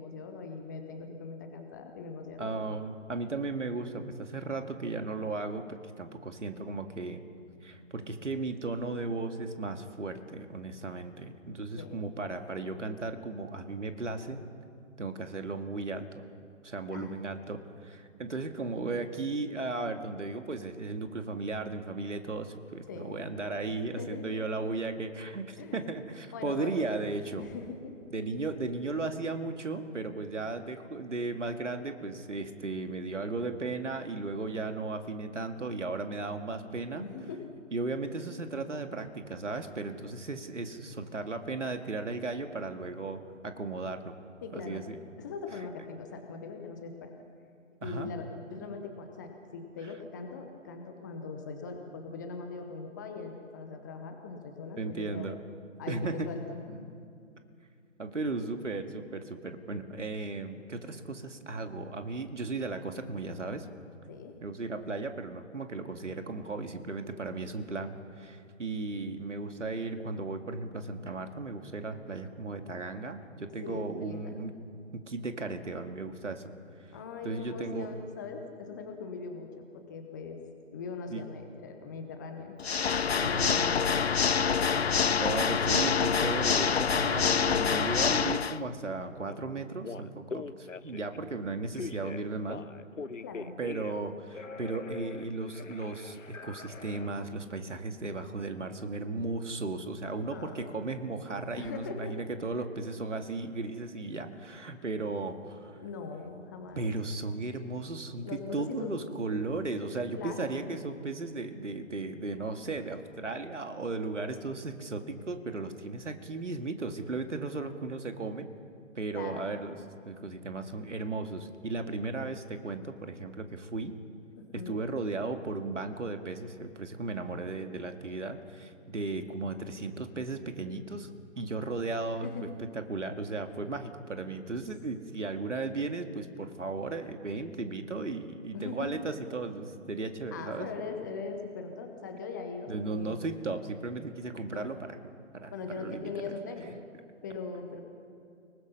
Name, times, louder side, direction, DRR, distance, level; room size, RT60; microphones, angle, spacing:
voice 1, 0.0-2.7 8.0-8.1 11.8-11.9 16.9-17.2 22.9-23.2 23.9-24.5 25.6-25.9 26.3-26.8 27.4-27.9 37.0-37.4 44.4-44.8 45.2-47.1 47.8-55.3 55.8-56.9 64.1-64.3 73.6-74.4 76.9-80.4 80.7-82.6 83.1-84.4 93.2-93.5 100.3-100.7 101.6-102.2 105.8-106.8 108.2-108.9 110.2-110.7 119.1-119.6 124.4-124.8 132.1-132.4 138.5-139.0 140.3-143.3 144.5-144.6 144.9-145.0 145.5-146.8 147.2-147.8, left 4 dB, 15° left, 4 dB, 1.0 m, -41 dB
voice 2, 2.4-7.2 7.6-14.5 15.0-16.3 16.6-27.5 28.1-37.1 37.7-44.2 44.5-45.0 47.8-48.1 54.8-55.3 55.9-56.3 58.0-63.7 64.4-74.5 74.9-76.5 77.2-77.9 81.1-81.2 83.2-83.6 84.7-92.6 93.6-105.8 106.8-118.5 119.0-119.8 120.0-123.9 124.7-132.3 132.7-140.7 142.7-145.0 145.4-146.1, right 3 dB, 65° right, 6 dB, 2.2 m, -36 dB
Water / Mechanisms, 82.6-88.6, left 6 dB, 50° left, 0.7 m, -26 dB
Telephone, 89.3-89.4 89.8-91.2 91.7-94.1 94.3-97.1, left 5 dB, 70° left, 1.0 m, -42 dB
30.0 x 20.0 x 5.6 m, 2.3 s
figure-of-eight pair, 145°, 39 cm